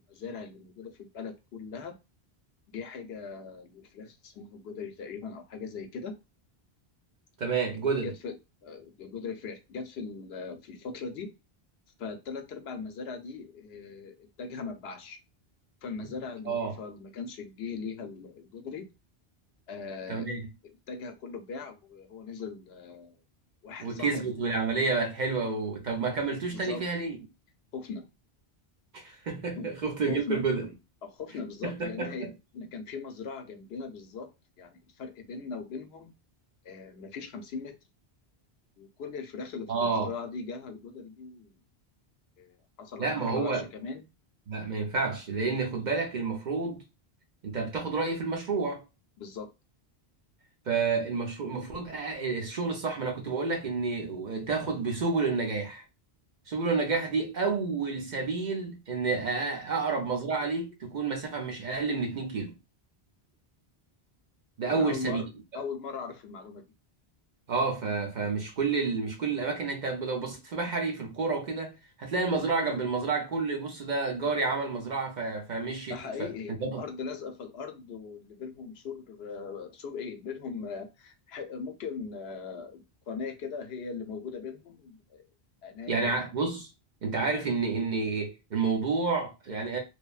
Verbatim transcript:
المزارع اللي موجوده في البلد كلها. جه حاجه للفراخ اسمه جدري تقريبا او حاجه زي كده. تمام، جدري جت في آه، جدري فراخ جت في ال- في الفتره دي. فالتلات ارباع المزارع دي آه، انتاجها ما اتباعش. فالمزارع اه النظيفه اللي ما كانش جه ليها الجدري آه، تمام. انتاجها كله اتباع، وهو نزل آه، واحد صاحبي وكسبت والعمليه بقت حلوه و... طب ما كملتوش تاني فيها بالظبط. ليه؟ خوفنا خفت يجيلكوا خوفنا الجدري. او خوفنا بالظبط، لان هي إحنا كان في مزرعه جنبنا بالظبط، يعني الفرق بيننا وبينهم آه، مفيش خمسين متر. وكل الفراخ اللي في اه المزرعه دي جالها الجدري دي. آه، حصل لا، ما عليها رعشه هو كمان. لا ما ينفعش، لان خد بالك المفروض انت بتاخد رايي في المشروع. بالظبط. فالمشروع المفروض أ- الشغل الصح، ما انا كنت بقول لك ان تاخد بسبل النجاح. سبل النجاح دي اول سبيل ان أ- اقرب مزرعه ليك تكون مسافه مش اقل من اتنين كيلو. ده انا اول اول مره سبيل. اول مره اعرف المعلومه دي. اه ف... فمش كل ال... مش كل الاماكن. انت لو بصيت في بحري في الكوره وكده هتلاقي المزرعه جنب المزرعه، الكل بص ده جاري عمل مزرعه ف... ده فمشيت ف... حقيقي، انت الارض لازقه في الارض، واللي بينهم سور. آه، سور ايه بينهم آه، ح- ممكن آه، قناه كده هي اللي موجوده بينهم. آه، عنايه يعني ع- بس. بص، انت عارف ان ان الموضوع يعني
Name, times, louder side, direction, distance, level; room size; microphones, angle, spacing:
voice 1, 0.0-2.0 2.7-6.1 8.0-8.4 8.6-11.3 12.0-15.2 15.8-18.9 19.7-20.3 20.6-23.2 23.6-24.3 26.5-26.8 27.7-28.1 29.5-29.7 30.1-30.4 31.0-32.3 32.5-34.3 34.6-36.1 36.6-37.8 38.8-41.6 42.4-44.0 49.2-49.5 60.3-60.7 64.7-65.3 65.5-66.6 75.9-85.2 85.6-86.1, left 5 dB, 75° left, 0.8 m, -39 dB
voice 2, 7.4-8.1 16.5-16.8 20.1-20.4 23.8-27.2 28.9-30.7 31.6-32.3 39.7-40.1 43.0-43.7 44.5-46.8 47.4-48.8 50.7-55.8 56.5-62.5 64.6-65.2 67.5-76.3 76.6-76.8 85.9-86.7 87.0-89.8, right 4 dB, 50° right, 0.7 m, -30 dB
3.1 x 2.1 x 2.3 m
omnidirectional pair, 1.1 m